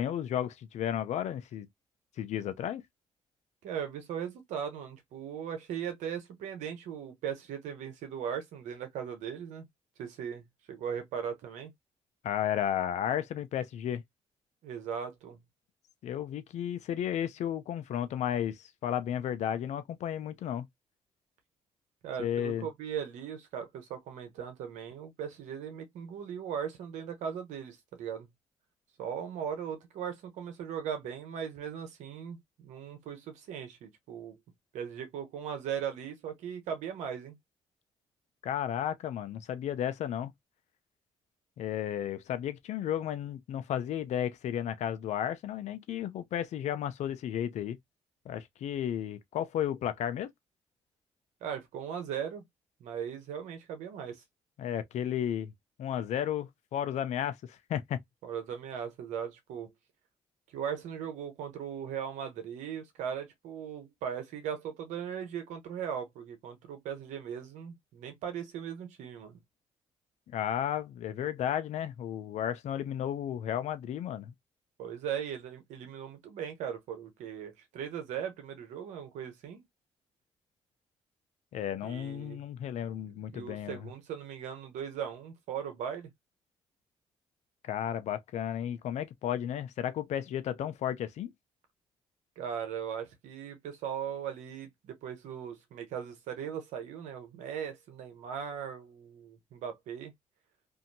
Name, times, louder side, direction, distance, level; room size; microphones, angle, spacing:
voice 1, 0.0-1.7 2.2-2.9 12.2-14.0 16.0-20.7 22.2-22.7 38.4-40.3 41.6-47.8 48.3-50.3 54.6-55.5 55.8-58.0 70.3-74.3 81.5-83.9 87.6-91.3, left 10 dB, 75° left, 0.6 m, -33 dB
voice 2, 3.6-9.7 10.0-11.7 14.6-15.4 22.0-28.3 29.0-34.4 34.7-37.4 51.4-52.4 52.8-54.2 58.2-59.7 60.5-69.4 74.8-79.6 81.8-82.5 83.3-86.1 92.4-100.1, right 8 dB, 90° right, 1.0 m, -38 dB
2.7 x 2.6 x 2.7 m
cardioid pair, 70°, 12 cm